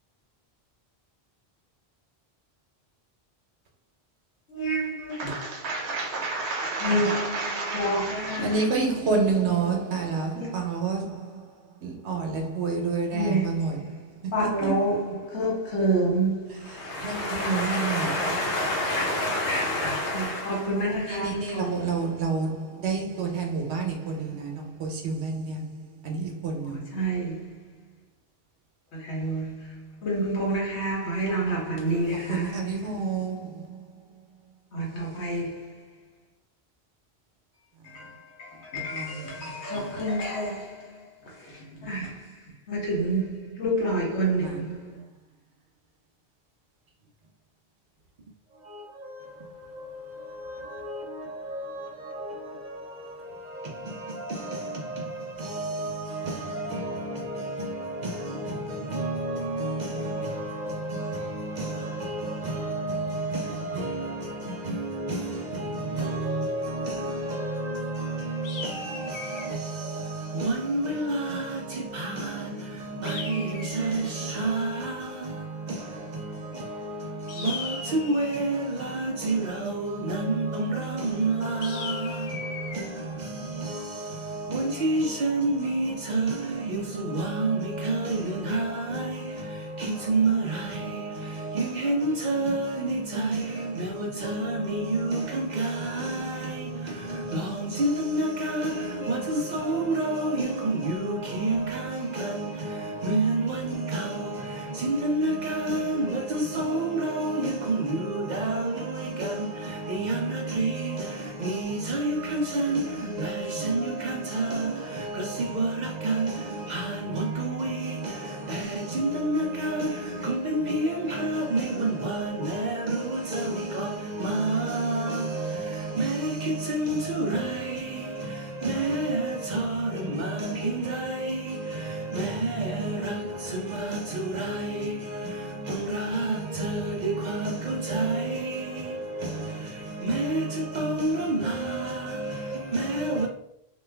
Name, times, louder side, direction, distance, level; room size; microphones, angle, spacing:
voice 1, 4.5-5.4 6.8-8.5 10.4-10.6 13.1-13.6 14.3-21.9 26.6-27.7 28.9-32.6 34.7-35.8 37.8-45.0, right 1 dB, 85° left, 1.3 m, -29 dB
voice 2, 5.1-15.0 16.7-18.4 21.0-27.0 32.3-34.4 37.8-38.1 38.5-38.6 38.9-39.6 44.4-44.6, right 4 dB, 85° right, 1.0 m, -30 dB
voice 3, 48.5-143.3, right 2 dB, 55° right, 0.5 m, -29 dB
sound 1, 68.4-69.6 73.0-74.1 77.3-78.5 81.6-82.8, left 4 dB, 65° left, 0.8 m, -38 dB
3.0 x 2.2 x 3.3 m
omnidirectional pair, 1.1 m